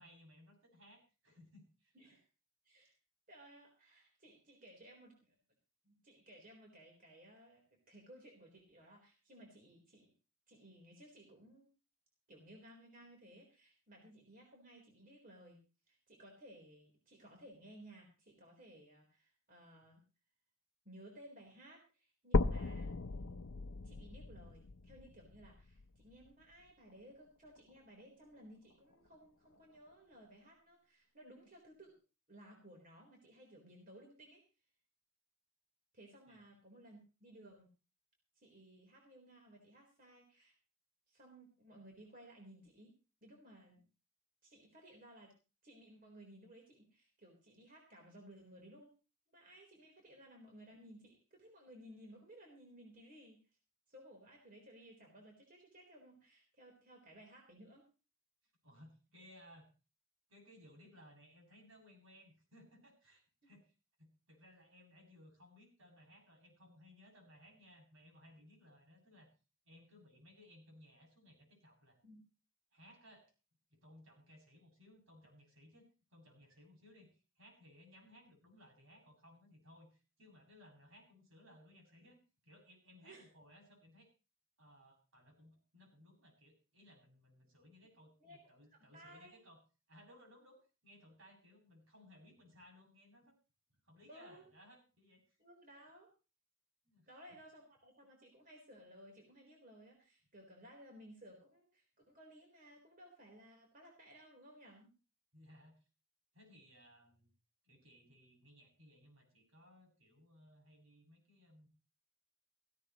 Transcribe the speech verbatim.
hay nhưng mà em rất thích hát. Trời ơi, chị chị kể cho em một chị kể cho em một cái cái ờ, cái câu chuyện của chị, đó là khi mà chị chị chị ngày trước chị cũng kiểu nghêu ngao nghêu ngao như thế, bản thân chị thì hát không hay, chị biết lời, chị có thể chị có thể nghe nhạc, chị có thể ờ, ờ, nhớ tên bài hát, nhưng mà chị bị điếc lời, theo như kiểu như là chị nghe mãi bài đấy, có cho chị nghe bài đấy trăm lần thì chị cũng không không có nhớ lời bài hát nó nó đúng theo thứ tự là của nó, mà chị hay kiểu biến tấu linh tinh ấy. Thế xong À, mà có một lần đi đường, chị hát nghêu ngao và chị hát sai, xong mọi người đi quay lại nhìn chị, đến lúc mà chị phát hiện ra là chị bị mọi người nhìn, lúc đấy chị kiểu chị đi hát cả một dọc đường rồi, đến lúc mãi chị mới phát hiện ra là mọi người đang nhìn chị, cứ thấy mọi người nhìn nhìn mà không biết là nhìn mình cái gì, xấu hổ vãi, từ đấy trở đi chẳng bao giờ chết chết chết chết theo theo theo cái bài hát đấy nữa. ủa, cái à, cái cái vụ điếc lời này em thấy nó quen quen. Thực ra là em đã vừa không biết tên bài hát rồi, em không hay nhớ tên bài hát nha, mà em còn hay bị điếc lời đó, tức là em cứ bị mấy đứa em trong nhà suốt ngày cả cái chọc là Ừ. hát á thì tôn trọng ca sĩ một xíu, tôn trọng nhạc sĩ chứ, tôn trọng nhạc sĩ một xíu đi, hát thì nhắm hát được đúng lời thì hát, còn không thì thôi, chứ mà cái lời nào hát cũng sửa lời của nhạc sĩ á. Kiểu em em hát một hồi á, xong em thấy ờ ờ, nó cũng nó cũng đúng, là kiểu ý là mình mình mình sửa những cái câu, Nghe mình tự giọng tự sửa những cái tai. câu, à đúng rồi, đúng đúng, nghe thuận tay, kiểu mình không hề biết mình sai luôn, nghe nó nó hợp lý nha Ừ, đó, như vậy. ừ đó, đó là do xong mà tại sao mà chị cũng hay sửa lời, chị cũng hay viết lời á, kiểu cảm giác là mình sửa cũng cũng có lý mà, cũng đâu phải là quá là tệ đâu, đúng không nhỉ? Dạ. Thế thì à, kiểu chị thì nghe nhạc như vậy, nhưng mà chị có kiểu ờ, hay đi mấy cái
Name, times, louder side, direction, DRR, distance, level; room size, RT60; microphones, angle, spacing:
voice 1, 0.0-2.0 36.3-36.4 58.6-59.7 60.3-63.7 64.0-69.3 69.7-72.0 72.7-73.3 73.7-84.1 84.6-89.6 89.9-93.4 93.8-95.4 96.8-97.1 105.3-105.8 106.3-107.3 107.6-111.7, left 1 dB, 75° right, 1 dB, 7.4 m, -62 dB
voice 2, 1.9-2.2 2.6-2.9 3.3-5.3 5.8-10.1 10.5-11.7 12.3-15.6 15.9-20.0 20.8-22.9 23.8-32.0 32.3-34.4 35.9-37.7 38.4-40.5 41.1-42.9 43.2-43.9 44.4-45.3 45.6-48.9 49.3-53.4 53.9-57.8 63.4-63.5 72.0-72.2 83.0-83.2 88.2-89.4 94.1-94.5 95.4-96.1 97.1-104.9, right 1 dB, 45° right, 1 dB, 4.2 m, -58 dB
sound 1, 22.3-26.3 26.9-27.0 27.6-27.7 28.0-28.1 28.9-29.0, left 3 dB, 75° left, 0.7 m, -37 dB
17.0 x 16.0 x 3.1 m, 0.33 s
head